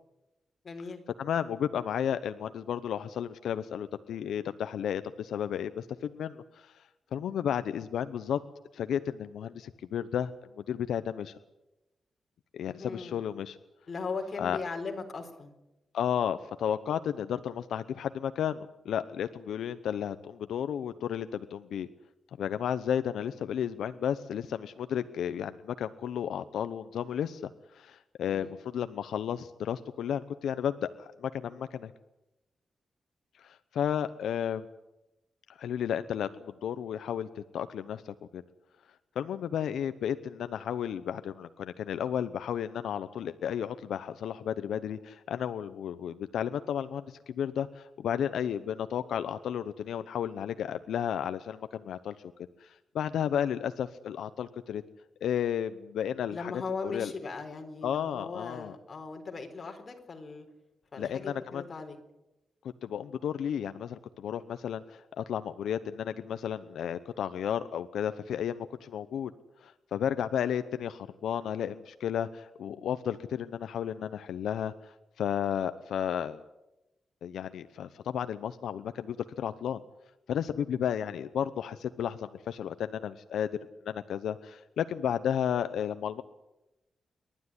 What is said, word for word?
جميل. فتمام، وبيبقى معايا المهندس برضه لو حصل لي مشكلة باسأله طب دي إيه، طب ده حلّها إيه، طب ده سببها إيه، باستفيد منّه. فالمهم بعد أسبوعين بالضبط اتفاجئت إن المهندس الكبير ده، المدير بتاعي ده مشى، يعني ساب إمم. الشغل ومشى. اللي هو كان آآ بيعلّمك أصلًا. آه، فتوقعت إن إدارة المصنع هتجيب حد مكانه، لأ، لقيتهم بيقولوا لي أنت اللي هتقوم بدوره والدور اللي أنت بتقوم بيه. طب يا جماعة إزاي ده أنا لسه بقى لي أسبوعين بس، لسه مش مدرك يعني المكن كله وأعطاله ونظامه لسه. آآ إمم. المفروض لمّا أخلّص دراسته كلها أنا كنت يعني بابدأ مكنة بمكنة. ف آآ قالوا لي: "لأ، أنت اللي هتقوم بالدور وحاول ت تأقلم نفسك وكده." فالمهم بقى إيه، بقيت إن أنا أحاول بعد ما كان كان الأول باحاول إن أنا على طول أي عُطل باح أصلّحه بدري، بدري أنا وال و وبتعليمات طبعًا المهندس الكبير ده، وبعدين أي بنتوقع الأعطال الروتينية ونحاول نعالجها قبلها علشان المَكَن ما يعطلش وكده. بعدها بقى للأسف الأعطال كترت، آآ بقينا لمّا الحاجات هو الدورية ال مشي بقى، يعني لمّا آه، هو آه. آه، وأنت بقيت لوحدك فال لإن فالحاجة أنا كمان كترت عليك. كنت باقوم بدور ليه، يعني مثلًا كنت باروح مثلًا أطلع مأموريات إن أنا أجيب مثلًا آآ قطع غيار أو كده، ففي أيام ما كنتش موجود، فبارجع بقى ألاقي الدنيا خربانة، ألاقي مشكلة و وأفضل كتير إن أنا أحاول إن أنا أحلها. ف ف يعني ف فطبعًا المصنع والمَكَن بيفضل كتير عطلان، فده سبب لي بقى يعني برضه حسيت بلحظة من الفشل وقتها إن أنا مش قادر، إن أنا كذا. لكن بعدها آآ لمّا الم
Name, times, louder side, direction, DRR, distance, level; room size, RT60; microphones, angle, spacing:
voice 1, 0.6-1.0 12.6-13.2 13.9-15.5 28.3-28.5 56.3-60.5 60.9-62.0, left 4 dB, 40° left, 4 dB, 4.2 m, -38 dB
voice 2, 1.2-8.4 8.7-10.3 10.6-11.3 12.5-13.6 14.4-14.6 15.9-21.9 22.4-31.9 33.4-34.7 35.6-38.4 39.2-52.2 52.6-54.8 55.2-56.5 56.8-57.1 57.8-58.7 61.0-61.6 62.8-69.3 69.6-76.4 77.2-79.8 80.3-83.5 83.8-86.2, left 9 dB, 90° left, 11 dB, 0.8 m, -33 dB
29.5 x 12.5 x 9.8 m, 0.96 s
cardioid pair, 110°, 0 cm